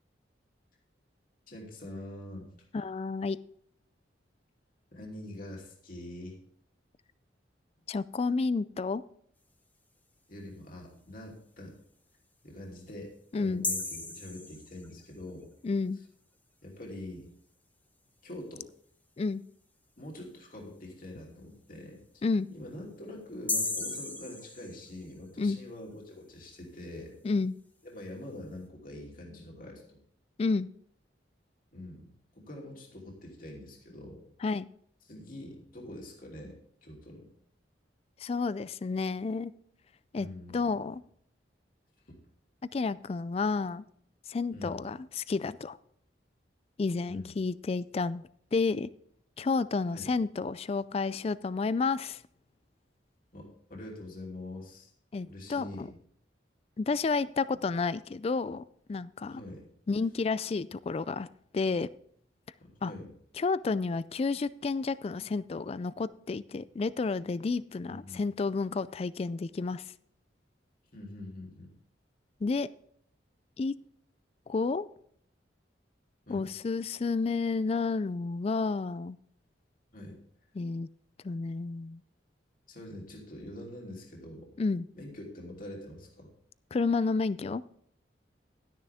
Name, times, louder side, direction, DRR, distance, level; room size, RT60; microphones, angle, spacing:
voice 1, 1.5-2.5 4.9-6.4 10.3-11.8 12.4-15.5 16.6-17.3 18.2-18.7 20.0-22.2 22.5-27.1 27.8-30.0 31.7-32.1 32.3-34.3 35.1-36.5 36.8-37.3 40.2-40.7 42.1-42.2 44.5-44.9 47.1-47.3 49.9-50.1 53.3-54.9 55.2-55.9 59.3-59.7 62.8-63.1 67.8-68.3 70.9-71.7 76.3-76.5 79.9-80.2 82.7-84.5 84.9-86.3, left 1 dB, 50° left, -1 dB, 2.8 m, -44 dB
voice 2, 2.7-3.4 7.9-9.0 13.3-13.7 15.6-16.0 19.2-19.4 22.2-22.5 25.4-25.6 27.2-27.5 30.4-30.7 34.4-34.7 38.2-39.5 40.1-40.3 40.5-41.0 42.6-43.8 44.3-45.8 46.8-48.2 48.5-48.9 49.4-52.2 55.1-55.9 56.8-58.6 58.9-59.4 59.9-61.3 61.5-61.9 62.8-62.9 63.4-69.8 72.4-72.7 73.6-73.8 74.5-74.9 76.3-79.2 80.6-80.9 81.2-82.0 84.6-84.9 86.7-87.6, left 4 dB, 35° left, 18 dB, 0.3 m, -30 dB
sound 1, 13.6-15.2 23.5-25.3, left 3 dB, 10° left, 0.7 m, -35 dB
12.0 x 10.0 x 3.5 m, 0.67 s
head